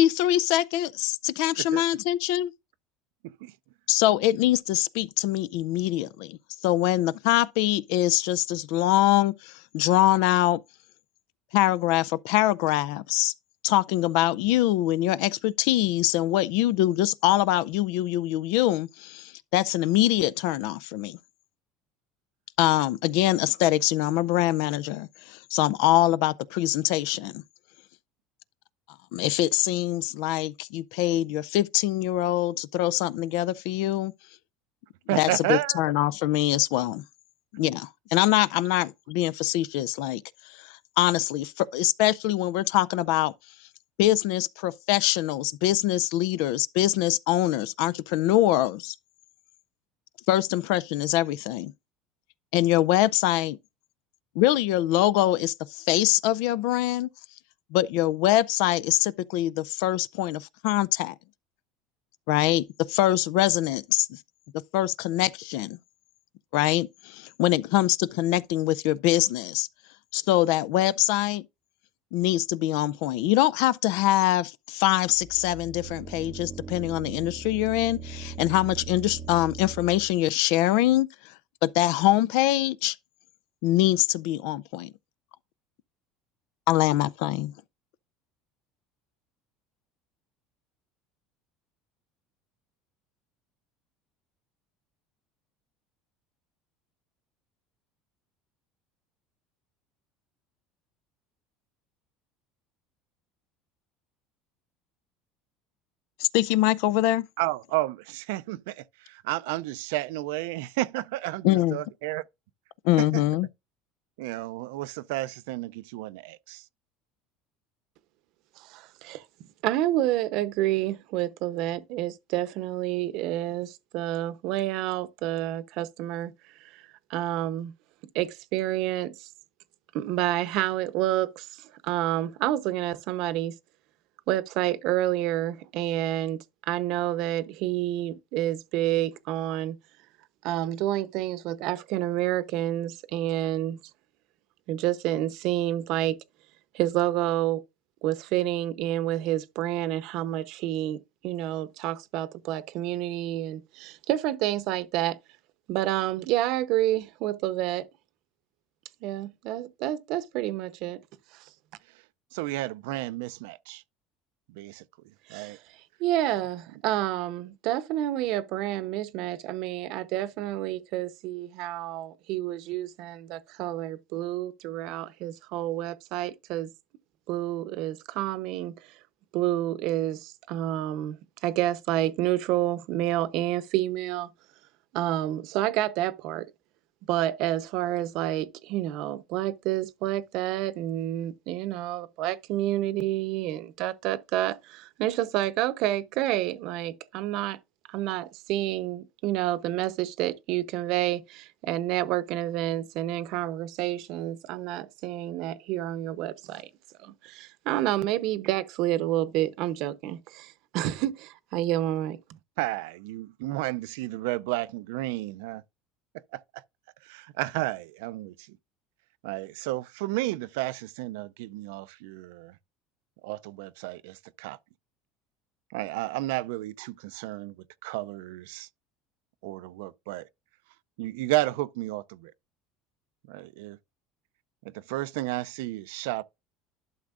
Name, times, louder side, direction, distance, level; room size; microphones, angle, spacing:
voice 1, 0.0-2.5 3.9-10.6 11.5-13.3 13.6-21.2 22.6-27.4 29.1-34.1 35.2-37.0 37.5-40.2 41.0-43.3 44.0-48.9 50.3-51.7 52.5-53.6 54.4-57.1 57.7-61.1 62.3-64.2 64.7-65.8 66.5-69.7 70.1-71.5 72.1-81.1 81.6-83.0 83.6-84.9 86.7-87.5 106.2-107.3 111.4-111.8 112.8-113.5, left 14 dB, 75° left, 0.4 m, -24 dB
voice 2, 35.1-35.8 107.4-112.2 113.0-113.2 114.2-116.6 162.3-163.8 164.5-164.8 165.3-165.6 212.6-215.6 216.3-216.4 217.0-218.6 219.2-222.6 223.2-224.6 225.7-228.7 229.4-230.3 231.0-232.3 233.3-233.8 234.6-236.2, right 18 dB, 85° right, 0.4 m, -32 dB
sound 1, 75.1-80.2, right 6 dB, 20° right, 0.7 m, -40 dB
voice 3, 118.6-119.2 119.6-126.3 126.7-126.8 127.1-127.7 128.1-129.3 129.9-133.6 134.3-139.8 140.4-143.8 144.7-146.2 146.7-147.6 148.0-155.2 155.7-157.9 159.0-161.0 165.3-165.6 166.0-176.7 177.3-178.7 179.3-184.3 184.9-186.5 187.1-197.6 197.9-206.7 207.0-212.2, right 14 dB, 60° right, 0.7 m, -29 dB
11.5 x 6.1 x 2.5 m
cardioid pair, 140°, 0 cm